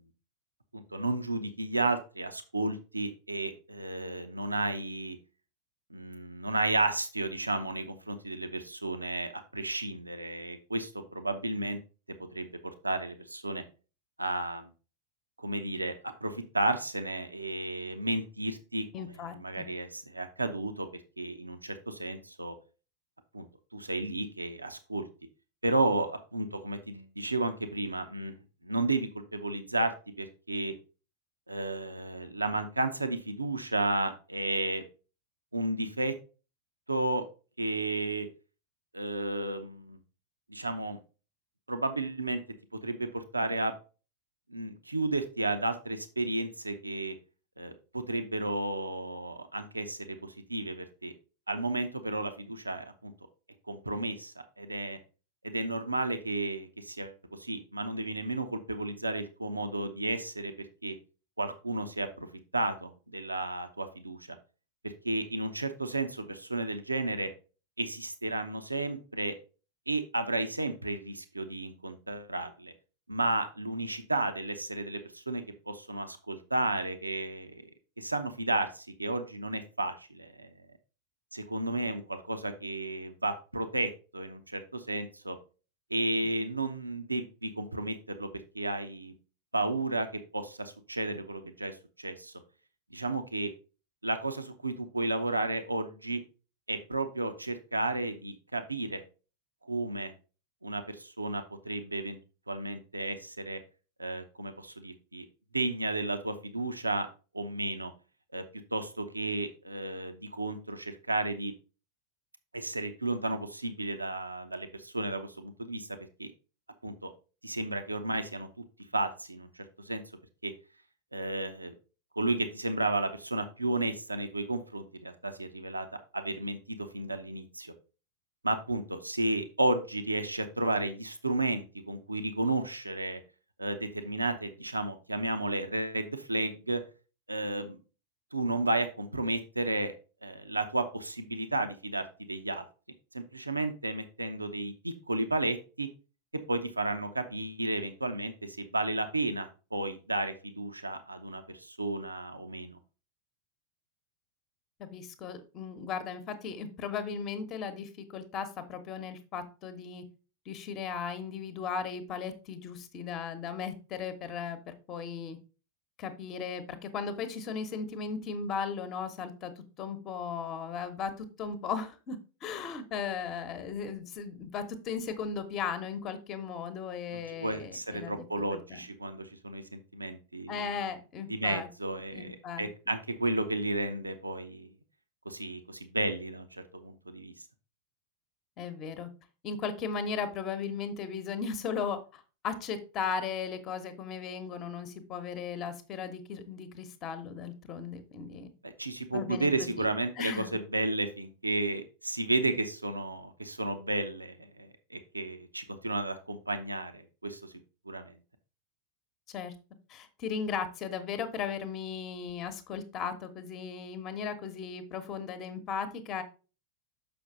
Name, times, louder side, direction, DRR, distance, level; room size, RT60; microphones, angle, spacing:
voice 1, 0.7-5.2 5.9-11.8 12.3-12.5 12.8-13.6 14.2-14.7 15.4-15.9 16.2-19.1 19.3-20.9 21.2-22.5 23.3-23.5 23.7-25.0 25.6-28.4 28.6-30.7 31.5-34.8 35.5-36.1 36.9-37.3 37.6-38.3 38.9-40.0 40.5-41.0 41.7-42.4 42.8-43.7 44.5-47.1 47.6-51.1 51.5-53.1 53.7-55.0 55.4-60.9 61.4-62.3 62.5-64.2 64.8-67.3 67.8-69.3 69.9-72.7 73.1-77.6 78.0-80.5 81.3-85.4 85.9-88.3 88.5-89.1 89.5-90.1 90.3-92.3 92.9-93.5 94.0-96.2 96.7-99.0 99.7-100.1 100.6-102.2 102.5-103.6 104.0-105.3 105.5-107.1 107.3-107.9 108.3-108.4 108.7-111.5 112.5-115.9 116.2-116.3 116.8-117.1 117.4-118.5 118.9-120.0 120.4-120.5 121.1-121.7 122.2-125.9 126.1-127.7 128.4-133.2 133.6-136.8 137.3-137.8 138.3-139.9 140.2-142.6 143.1-145.9 146.5-152.8 177.1-180.6 181.3-184.7 185.3-187.4 198.6-207.5 207.9-208.1, right 2 dB, 85° right, 8 dB, 0.7 m, -33 dB
voice 2, 18.9-19.7 154.8-160.0 160.5-165.4 166.0-178.2 178.5-178.8 180.5-181.7 182.1-182.7 188.6-189.1 189.4-198.5 199.1-199.8 200.2-200.6 209.3-209.5 209.9-216.2, left 6 dB, 35° left, 11 dB, 1.1 m, -37 dB
6.9 x 5.7 x 3.8 m, 0.34 s
figure-of-eight pair, 90°, 0 cm